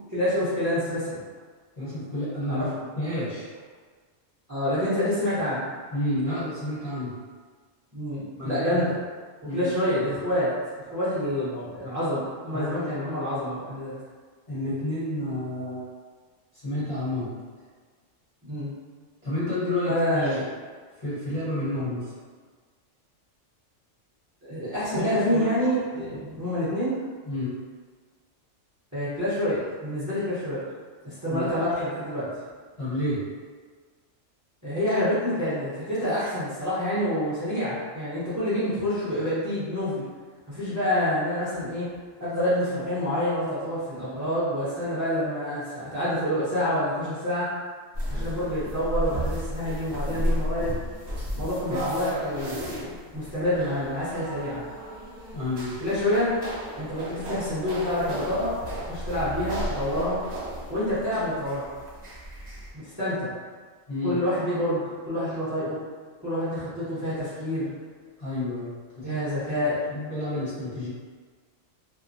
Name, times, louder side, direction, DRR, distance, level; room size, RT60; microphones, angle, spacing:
voice 1, 0.1-1.2 2.5-2.7 4.5-5.6 7.9-9.0 9.5-10.5 10.9-13.9 18.4-18.7 19.8-20.4 21.7-21.8 24.5-27.0 28.9-30.6 31.0-32.3 34.6-40.0 40.5-41.8 42.2-47.5 48.1-50.8 51.3-54.6 55.8-56.3 56.8-58.5 58.8-60.2 60.7-61.7 62.7-63.3 64.0-65.8 66.2-67.7 69.0-70.0, equal, 15° right, -12 dB, 0.7 m, -27 dB
voice 2, 1.8-2.7 3.0-3.5 5.9-7.1 8.4-8.8 9.4-9.7 12.5-12.9 14.5-15.8 16.6-17.3 19.2-20.5 21.0-22.1 24.9-25.5 27.2-27.5 31.3-31.5 32.8-33.2 51.7-51.9 55.3-55.7 63.9-64.2 68.2-69.5 69.9-70.9, left 1 dB, 30° left, -13 dB, 1.0 m, -30 dB
sound 1, 47.9-62.7, equal, 55° right, 0.4 m, -33 dB
2.7 x 2.1 x 2.6 m, 1.5 s
omnidirectional pair, 1.3 m